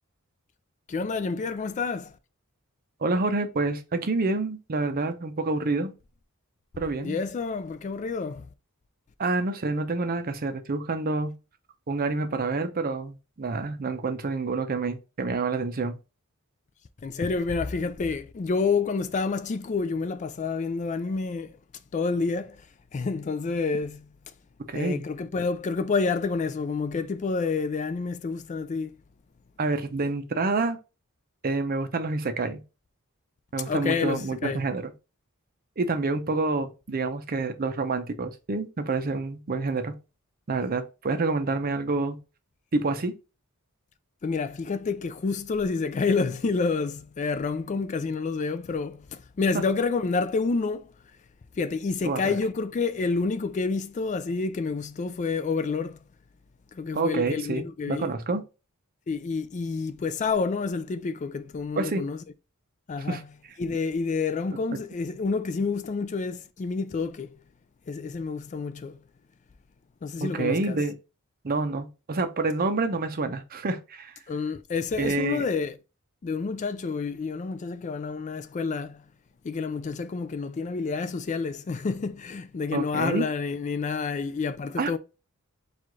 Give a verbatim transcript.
¿Qué onda, Jean-Pierre? ¿Cómo estás? Hola Jorge, pues aquí bien, la verdad, un poco aburrido, pero ¿Y bien. eso? ¿Por qué aburrido? Ah, no sé, no tengo nada que hacer. Estoy buscando un anime para ver, pero nada, no encuentro ninguno que me, que me llame la atención. En serio, mira, fíjate, yo cuando estaba más chico, yo me la pasaba viendo anime todo el día. Entonces, Ok, eh, creo que puedo, creo que puedo ayudarte con eso. Como qué tipo de, de animes te gustan a ti. a ver, de entrada eh, me gustan los isekai, me gusta Ok, mucho, los mucho este Isekai. género. Y también un poco, digamos que los románticos, ¿sí? Me parece un buen género, la verdad. ¿Puedes recomendarme algo tipo así? Pues mira, fíjate que justo los Isekai y los, y los eh, romcom casi no los veo, pero mira, si tengo que recomendarte uno, fíjate, Oh, a Isekai ver. yo creo que el único que he visto así que me gustó fue Overlord. Creo que fue Ok, el, el único sí, que lo vi. conozco. Sí, y, y pues Sao, ¿no? Es el típico que todo el Pues mundo sí. conoce. Ajá. Y de, y de romcoms, es- uno que sí me gusta mucho es Kimi ni Todoke. Es- ese me gusta mucho. No sé si lo Ok, conozcas. de... No, no. O sea, por el nombre no me suena. Mm, ese es uno Eh, de, de un muchacho y, y una muchacha que van a una escuela y que la muchacha como que no tiene habilidades sociales, de que no ok. habla ni, ni nada y, y aparte Ah, todo.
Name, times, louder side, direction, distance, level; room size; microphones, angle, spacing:
voice 1, 0.9-2.1 7.0-8.4 17.0-21.6 21.9-22.6 22.9-24.0 24.7-28.9 33.7-34.6 44.2-50.9 51.6-56.0 56.8-58.1 59.1-62.2 62.9-63.2 63.6-67.3 67.9-69.0 70.0-70.8 74.3-75.7 76.2-79.0 79.4-85.0, left 4 dB, 35° left, 0.3 m, -29 dB
voice 2, 3.0-5.9 6.8-7.2 9.2-11.3 11.9-16.0 24.7-25.0 29.6-30.8 31.4-32.6 33.5-34.9 35.8-39.9 40.5-42.2 42.7-43.1 52.0-52.4 56.9-58.4 61.8-62.0 63.1-63.2 64.7-64.8 70.2-70.9 71.4-74.1 75.0-75.4 82.7-83.3 84.8-84.9, right 3 dB, 45° right, 0.6 m, -28 dB
4.6 x 2.4 x 3.8 m
head